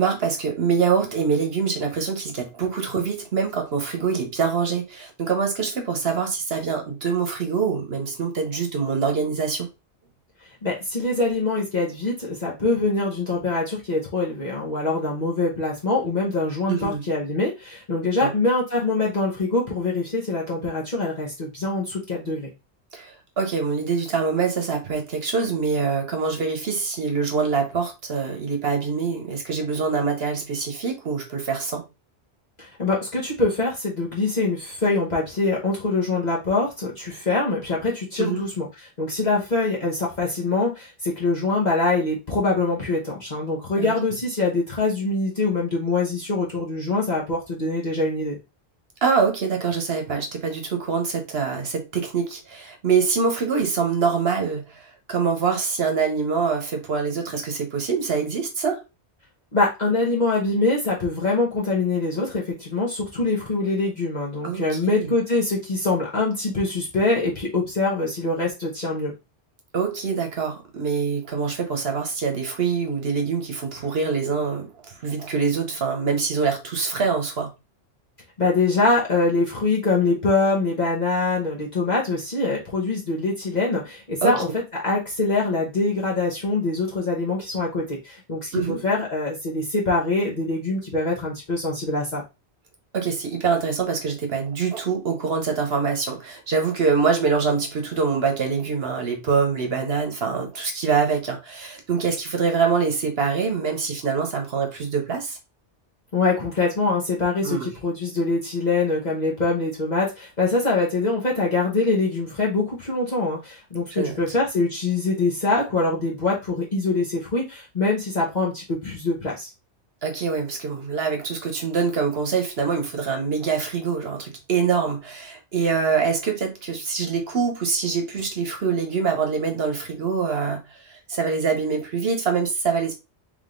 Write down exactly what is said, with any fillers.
Marre parce que mes yaourts et mes légumes, j'ai l'impression qu'ils se gâtent beaucoup trop vite, même quand mon frigo il est bien rangé. Donc comment est-ce que je fais pour savoir si ça vient de mon frigo ou même sinon peut-être juste de mon organisation? Ben, si les aliments ils se gâtent vite, ça peut venir d'une température qui est trop élevée, hein, ou alors d'un mauvais placement, ou même d'un joint de porte Mhm. qui est abîmé. Donc déjà, Ouais. mets un thermomètre dans le frigo pour vérifier si la température elle reste bien en dessous de quatre degrés. Ok, bon, l'idée du thermomètre, ça, ça peut être quelque chose, mais euh, comment je vérifie si le joint de la porte, euh, il est pas abîmé? Est-ce que j'ai besoin d'un matériel spécifique ou je peux le faire sans? Eh ben, ce que tu peux faire, c'est de glisser une feuille en papier entre le joint de la porte, tu fermes, puis après tu tires Mhm. doucement. Donc si la feuille, elle sort facilement, c'est que le joint, bah là, il est probablement plus étanche, hein. Donc regarde Ok. aussi s'il y a des traces d'humidité ou même de moisissure autour du joint, ça va pouvoir te donner déjà une idée. Ah OK, d'accord, je savais pas. J'étais pas du tout au courant de cette, heu, cette technique. Mais si mon frigo, il semble normal, comment voir si un aliment, heu, fait pour les autres? Est-ce que c'est possible? Ça existe ça? Bah, un aliment abîmé, ça peut vraiment contaminer les autres, effectivement, surtout les fruits ou les légumes, hein. Donc, heu, mets de OK. côté ce qui semble un petit peu suspect et puis observe si le reste tient mieux. OK, d'accord. Mais comment je fais pour savoir s'il y a des fruits ou des légumes qui font pourrir les uns, heu, plus vite que les autres? Enfin, même s'ils ont l'air tous frais en soi. Bah, déjà, heu, les fruits comme les pommes, les bananes, les tomates aussi, elles produisent de l'éthylène et ça, en OK. fait, ça accélère la dégradation des autres aliments qui sont à côté. Donc ce qu'il faut Mmh. faire, heu, c'est les séparer des légumes qui peuvent être un petit peu sensibles à ça. OK, c'est hyper intéressant parce que j'étais pas du tout au courant de cette information. J'avoue que moi, je mélange un petit peu tout dans mon bac à légumes, hein, les pommes, les bananes, enfin tout ce qui va avec, hein. Donc est-ce qu'il faudrait vraiment les séparer, même si finalement ça me prendrait plus de place? Ouais, complètement, hein, séparer ceux qui Mmh. produisent de l'éthylène, heu, comme les pommes, les tomates, bah, ça, ça va t'aider, en fait, à garder les légumes frais beaucoup plus longtemps, hein. Donc ce Je que tu peux note. faire, c'est utiliser des sacs ou alors des boîtes pour isoler ces fruits, même si ça prend un petit peu plus de place. OK, ouais, parce que bon, là, avec tout ce que tu me donnes comme conseil, finalement, il me faudrait un méga frigo, genre un truc énorme. Et heu, est-ce que peut-être que si je les coupe ou si j'épluche les fruits ou légumes avant de les mettre dans le frigo, heu, ça va les abîmer plus vite? Enfin, même si ça va les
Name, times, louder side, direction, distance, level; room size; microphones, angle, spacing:
voice 1, 0.0-9.7 16.7-17.0 18.2-18.3 22.9-31.8 38.2-38.4 43.8-43.9 49.0-58.8 64.4-65.1 69.7-77.5 84.2-84.4 88.5-88.8 92.9-105.4 107.4-107.7 114.0-114.1 120.0-132.9, right 5 dB, 65° right, 1.1 m, -24 dB
voice 2, 10.6-22.5 32.6-48.4 59.5-69.1 78.4-84.5 84.8-92.2 106.1-119.5, left 3 dB, 40° left, 1.1 m, -24 dB
3.6 x 3.4 x 3.7 m
omnidirectional pair, 1.1 m